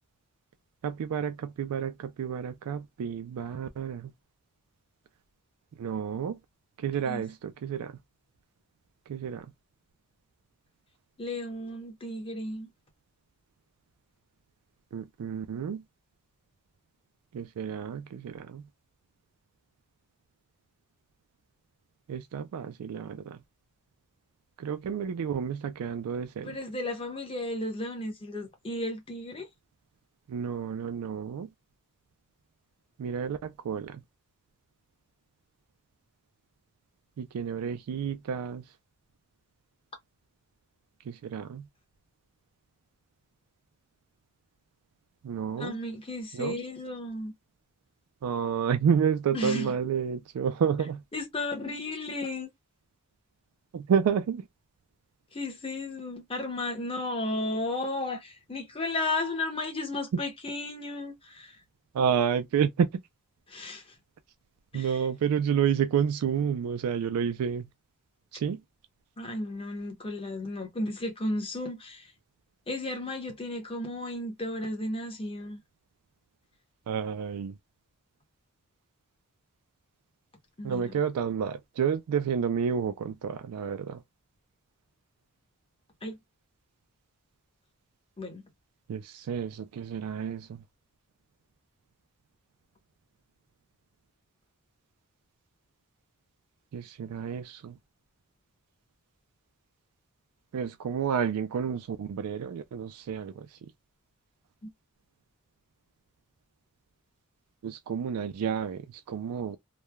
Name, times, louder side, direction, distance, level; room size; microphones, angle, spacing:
voice 1, 0.8-4.1 5.8-6.4 6.8-8.0 9.1-9.5 14.9-15.8 17.3-18.6 22.1-23.4 24.6-26.5 30.3-31.5 33.0-34.0 37.2-38.6 41.1-41.7 45.2-45.8 46.3-46.6 48.2-51.0 53.7-54.5 61.9-62.9 64.7-67.6 68.3-68.6 76.9-77.6 80.6-84.0 88.9-90.6 96.7-97.8 100.5-103.7 107.6-109.6, right 7 dB, 85° right, 0.3 m, -30 dB
voice 2, 11.2-12.7 26.4-29.5 45.6-47.3 49.3-49.7 51.1-52.5 55.3-61.6 63.5-63.8 64.7-64.9 69.2-72.1 72.7-75.6 80.6-81.0 86.0-86.2 88.2-88.4 104.6-104.7, left 2 dB, 25° left, 0.8 m, -34 dB
3.1 x 2.1 x 2.2 m
head